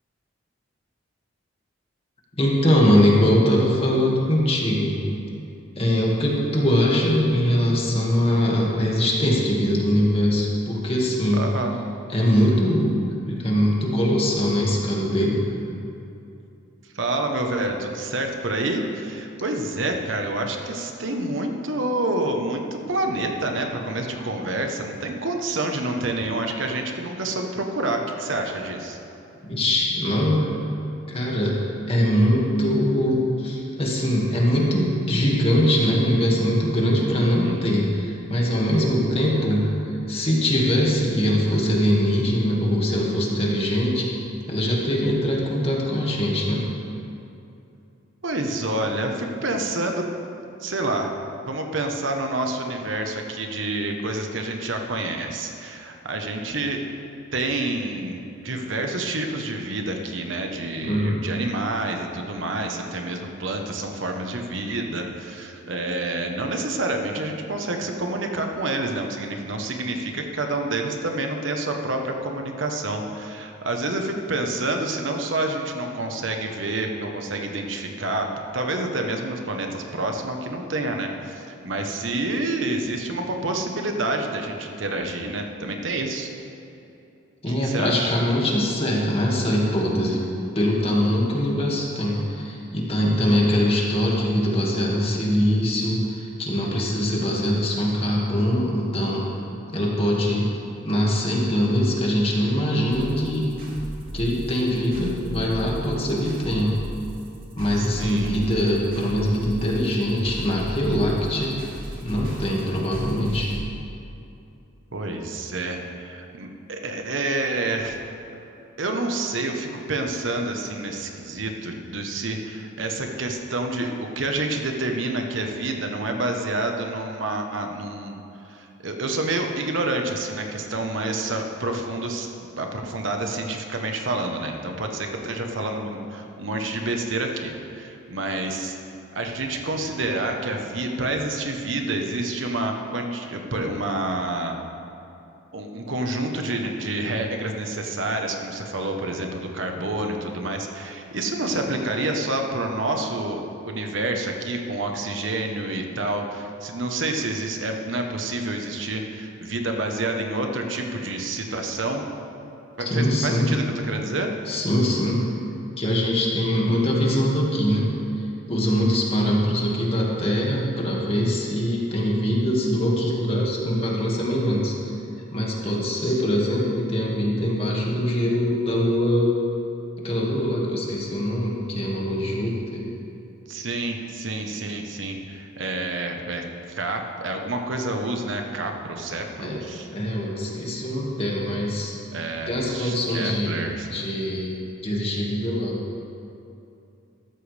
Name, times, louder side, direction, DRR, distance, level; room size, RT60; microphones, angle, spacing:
voice 1, 2.4-5.0 5.8-11.5 12.1-15.4 29.4-30.6 31.1-44.1 44.5-46.7 60.9-61.3 87.4-90.2 90.6-99.3 99.7-100.5 100.8-103.5 104.1-106.8 107.6-111.5 112.0-113.5 162.8-163.5 164.5-165.3 165.8-174.9 175.3-179.4 180.0-182.8 189.4-189.6 189.9-191.9 192.5-193.6 193.9-194.5 194.8-195.8, equal, 30° left, -3 dB, 2.0 m, -22 dB
voice 2, 11.3-11.8 16.9-29.0 37.4-37.6 48.2-50.0 50.6-51.1 51.5-56.8 57.3-86.3 87.5-88.1 107.8-108.3 114.9-118.1 118.8-128.2 128.5-132.3 132.6-138.8 139.1-144.6 145.5-162.1 162.8-164.3 175.6-176.2 183.5-189.9 192.1-194.0, right 2 dB, 80° right, 4 dB, 1.1 m, -28 dB
sound 1, 102.9-113.6, equal, 50° right, 2.5 m, -36 dB
13.5 x 13.5 x 3.4 m, 2.7 s
head